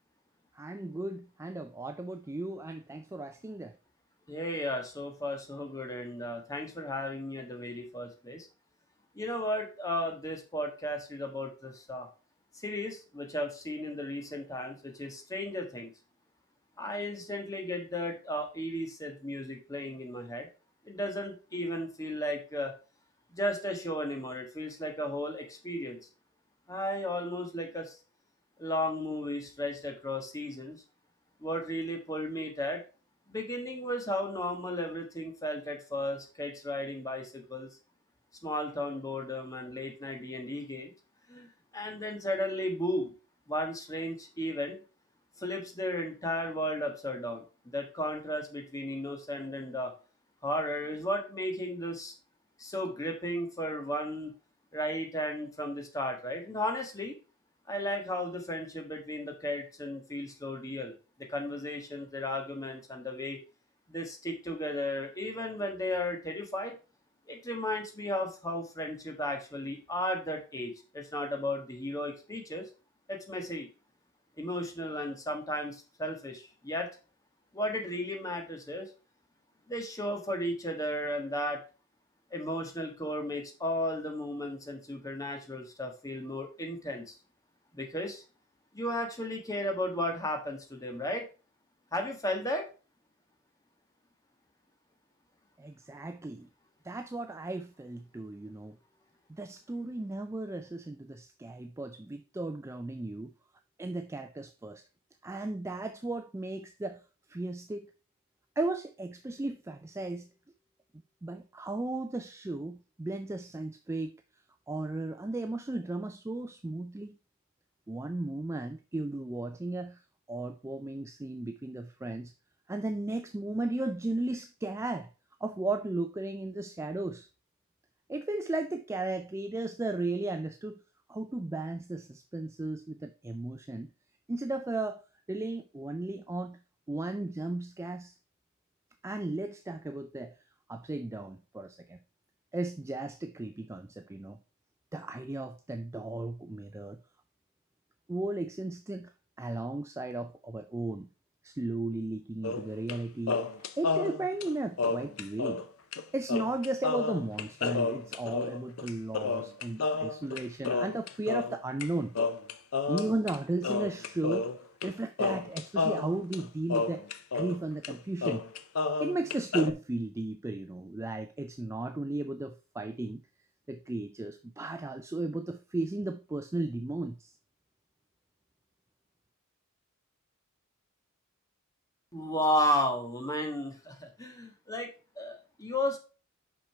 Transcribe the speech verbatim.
I'm good. And uh, what about you? And thanks for asking that. Yeah, yeah, so far so good, and uh, thanks for having me at the very first place. You know what? Uh, this podcast is about this uh, series which I've seen in the recent times, which is Stranger Things. I instantly get that uh, eerie synth music playing in my head. It doesn't even feel like uh, just a show anymore. It feels like a whole experience. I almost like a s- long movie stretched across seasons. What really pulled me at beginning was how normal everything felt at first. Kids riding bicycles, small town boredom, and late night D and D games. And then suddenly, boom! One strange event flips their entire world upside down. That contrast between innocent and uh, horror is what making this so gripping for one right and from the start, right? And honestly, I like how the friendship between the kids and feels so real. The conversations, their arguments, and the way they stick together, even when they are terrified. It reminds me of how friendship actually are that age. It's not about the heroic speeches. It's messy, emotional, and sometimes selfish. Yet, what it really matters is they show up for each other, and that emotional core makes all the moments and supernatural stuff feel more intense because you actually care about what happens to them, right? Have you felt that? Exactly. That's what I felt too, you know. The story never rushes into the scary parts without grounding you in the characters first. And that's what makes the fear stick. I was especially fantasized by how the show blends the science fiction, horror, and the emotional drama so smoothly. One moment you'll be watching a heartwarming scene between the friends, and the next moment you're genuinely scared of what lurking in the shadows. It feels like the chara- creators they really understood how to balance the suspenses with an emotion instead of uh, relying only on one jump scares. And let's talk about the upside down for a second. It's just a creepy concept, you know. The idea of the dark mirror world exists alongside of our own, slowly leaking into the reality. It's terrifying in a quiet way. It's not just about the monster, it's all about the loss and isolation and the fear of the unknown. Even the adults in the show reflect that, especially how they deal with the grief and the confusion. It makes the story feel deeper, you know, like it's not only about the fighting the creatures, but also about the facing the personal demons. Wow, man! like uh, yours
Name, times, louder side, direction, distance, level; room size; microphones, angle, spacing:
voice 1, 0.5-3.8 95.6-96.5 96.8-98.8 99.4-103.3 103.8-104.8 105.2-107.0 107.3-107.9 108.6-110.3 111.2-114.1 114.7-117.2 117.9-120.0 120.3-122.3 122.7-125.1 125.4-127.3 128.1-130.8 131.1-133.9 134.3-135.0 135.3-136.6 136.9-138.2 139.0-140.3 140.7-142.0 142.5-144.4 144.9-147.0 148.1-149.1 149.4-151.1 151.4-153.4 153.8-155.6 156.1-162.2 162.9-164.5 164.8-168.4 169.0-173.2 173.7-177.3, right 2 dB, 15° right, 0.3 m, -35 dB
voice 2, 4.3-8.5 9.1-12.1 12.6-15.9 16.8-20.5 20.8-22.7 23.3-26.0 26.7-28.0 28.6-30.8 31.4-32.8 33.3-37.7 38.4-40.9 41.3-43.1 43.5-44.8 45.4-49.9 50.4-52.1 52.6-54.3 54.7-57.1 57.7-60.9 61.3-63.4 63.9-66.8 67.3-72.7 73.1-73.7 74.4-76.9 77.5-78.9 79.7-81.6 82.3-87.2 87.7-88.2 88.7-91.3 91.9-92.6 182.1-186.0, left 1 dB, 15° left, 1.5 m, -34 dB
dum ba dum, 152.4-153.0 153.3-155.7 155.9-156.0 156.3-161.9 162.2-163.4 163.6-164.9 165.2-167.6 167.8-167.9 168.2-169.7, left 4 dB, 75° left, 0.6 m, -31 dB
6.0 x 5.7 x 4.5 m
head